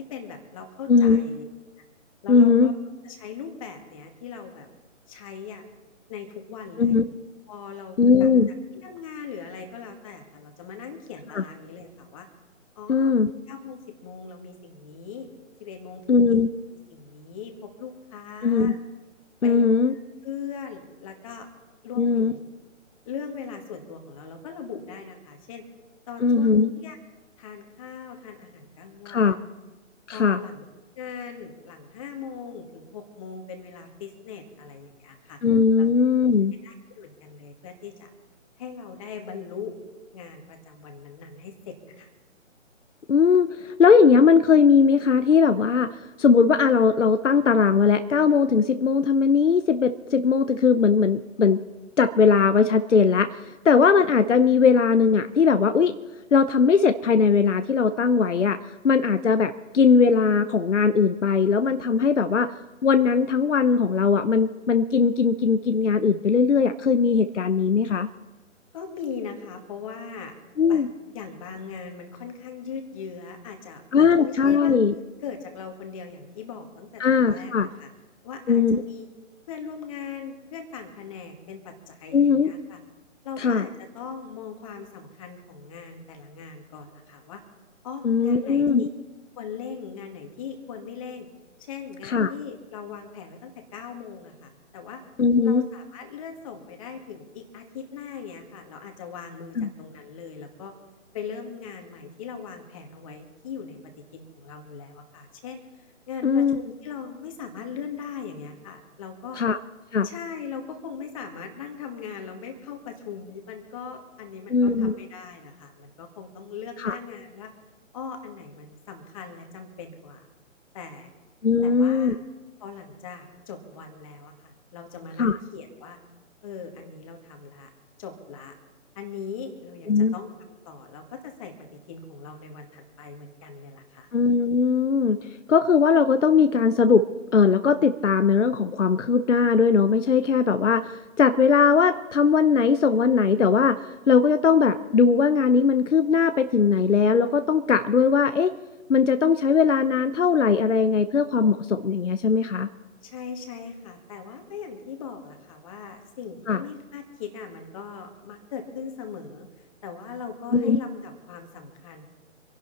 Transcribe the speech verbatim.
เป็นแบบเราเข้าใจ อือฮึ แลอ้ือฮวเราก็ึ จะใช้รูปแบบเนี้ยที่เราแบบใช้อะในทุกวันเลย อือฮึ พอเราอืกลับจากม ที่ทำงาน หรืออะไรก็แล้วแต่ค่ะ เราจะมานั่งเขียนคต่าะ รางนี้เลยค่ะว่า อ๋อ อืม เก้า โมง สิบ โมงเรามีสิ่งนี้ สิบเอ็ด โมงถอึืง ตี ม มีสิ่งนี้ พบลูกค้า อือฮึ ไอปือฮึ เพื่อน แล้วก็รวมถอือฮึ ึงเรื่องเวลาส่วนตัวของเรา เราก็ระบุได้นะคะ เช่น ตอนช่วงอือฮึ เที่ยงทานข้าว ทานอาหารกลางวคั่ะ น พคอ่หลังะ งาน หลัง ห้า โมงถึง หก โมงเป็นเวลาฟิตเนส อะไรอย่างเงี้ยค่ะ อืเราก็เขียนให้ม ได้เหมือนกันเลย เพื่อที่จะให้เราได้บรรลุงานประจำวันนั้น ๆ ให้เสร็จน่ะค่ะ อืม แล้วอย่างเงี้ยมันเคยมีไหมคะที่แบบว่า สมมุติว่า อะ เรา เราตั้งตารางไว้แล้ว เก้า โมงถึง สิบ โมงทำอันนี้ สิบเอ็ด สิบ โมง แต่คือเหมือน เหมือน เหมือนจัดเวลาไว้ชัดเจนแล้ว แต่ว่ามันอาจจะมีเวลาหนึ่งอะที่แบบว่า อุ๊ย เราทำไม่เสร็จภายในเวลาที่เราตั้งไว้อะ มันอาจจะแบบกินเวลาของงานอื่นไป แล้วมันทำให้แบบว่าวันนั้นทั้งวันของเราอะ มัน มันกิน กิน กิน กินงานอื่นไปเรื่อย ๆ อะ เคยมีเหตุการณ์นี้ไหมคะ? ก็มีนะคะ เพราะว่าอืแบบม อย่างบางงานมันค่อนข้างยืดเยื้อ อาจจะ ออาา จจะไม่ใใชช่ว่า่ เกิดจากเราคนเดียวอย่างที่บอกตั้งแต่อา ตอนแรคก่ะ อะค่ะ ว่าออือฮาจจะึ มีเพื่อนร่วมงาน เพื่อนต่างแผนกเป็นปัจจัย ออือฮย่าึ งเงี้ยค่ะ เราคก็่อาจะ จะต้องมองความสำคัญของงานแต่ละงานก่อนน่ะค่ะว่า อ๋อ อืงานไหนที่ม ควรเร่ง งานไหนที่ควรไม่เร่ง เช่น งคาน่ที่ะ เราวางแผนไว้ตั้งแต่ เก้า โมงอะค่ะ แต่ว่าอือฮึ เราสามารถเลื่อนส่งไปได้ถึงอีกอาทิตย์หน้า อย่างเงี้ยค่ะ เราอาจจะวางมือค่จากะ ตรงนั้นเลย แล้วก็ไปเริ่มงานใหม่ที่เราวางแผนเอาไว้ ที่อยู่ในปฏิทินของเราอยู่แล้วอะค่ะ เช่น งานอืประชุมม ที่เราไม่สามารถเลื่อนได้ อย่างเงี้ยค่ะ เราก็ ค่ะ ค่ใชะ ่ เราก็คงไม่สามารถนั่งทำงานแล้วไม่เข้าประชุม มันก็ อันนี้มัอนก็ทำไืม ม่ได้น่ะค่ะ มันก็คงต้องเลือกคหน่้ะ างานว่า อ้อ อันไหนมันสำคัญและจำเป็นกว่า แต่ อืแต่ว่าม พอหลังจากจบวันแล้วอะค่ะ เราจะมาคนั่งเขะ ียนว่า เออ อันนี้เราทำแล้ว จบแล้ว อันนี้เรายอัือฮงจะต้องึ ทำต่อ เราก็จะใส่ปฏิทินของเราในวันถัดไปเหมือนกันเนี่ยแหละค่ะ อืม ก็คือว่าเราก็ต้องมีการสรุป เอ่อ แล้วก็ติดตามในเรื่องของความคืบหน้าด้วยเนาะ ไม่ใช่แค่แบบว่าจัดเวลาว่าทำวันไหน ส่งวันไหน แต่ว่าเราก็จะต้องแบบดูว่างานนี้มันคืบหน้าไปถึงไหนแล้ว แล้วก็ต้องกะด้วยว่า เอ๊ะ มันจะต้องใช้เวลานานเท่าไร อะไรยังไง เพื่อความเหมาะสม อย่างเงี้ยใช่ไหมคะ? ใช่ ใช่ค่ะ แต่ว่าก็อย่างที่บอกแหละค่ะว่า สิ่งทคี่่ไม่ะ คาดคิดอะมันก็มักเกิดขึ้นเสมอ แต่ว่าเราก็ให้ลอือฮึ ำดับความสำคัญ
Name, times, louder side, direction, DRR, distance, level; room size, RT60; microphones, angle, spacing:
voice 1, 0.0-1.5 2.2-2.7 3.0-4.7 5.1-5.6 6.1-7.0 7.5-8.3 8.8-12.3 12.8-13.1 13.5-15.3 15.6-16.2 16.9-18.8 19.4-19.6 19.9-21.5 21.8-22.4 23.1-25.6 26.1-27.0 27.4-29.5 30.1-30.6 31.0-35.4 35.8-35.9 36.6-38.1 38.6-39.7 40.1-42.1 68.7-70.3 70.6-70.8 71.1-74.8 75.2-77.9 78.2-79.1 79.5-82.8 83.2-87.4 87.8-88.9 89.4-91.3 91.6-95.0 95.4-100.7 101.1-103.8 104.1-109.4 110.0-117.5 117.9-120.3 120.7-121.1 121.6-122.2 122.6-126.0 126.4-127.7 128.0-128.5 129.0-131.5 131.9-134.1 153.0-162.0, left 6 dB, 25° left, 4 dB, 2.2 m, -39 dB
voice 2, 0.9-1.2 2.3-2.7 6.8-7.0 8.0-8.5 11.3-11.4 12.9-13.3 16.1-16.5 18.4-18.8 19.4-19.9 22.0-22.3 26.2-26.7 29.1-29.4 30.1-30.4 35.4-36.5 43.1-51.6 52.0-53.3 53.6-56.0 56.3-58.6 58.8-62.5 62.8-68.1 70.6-70.9 73.9-74.9 77.0-77.7 78.5-78.8 82.1-82.5 83.4-83.6 88.0-88.8 92.1-92.3 95.2-95.7 99.6-99.7 106.2-106.6 109.4-109.6 109.9-110.1 114.5-115.0 116.8-116.9 121.4-122.1 125.2-125.4 129.9-130.1 134.1-135.2 135.5-137.0 137.3-140.9 141.2-148.5 148.9-152.7 156.5-156.6 160.5-160.8, left 5 dB, 65° left, 10 dB, 0.9 m, -19 dB
26.5 x 11.0 x 4.3 m, 1.1 s
figure-of-eight pair, 145°, 38 cm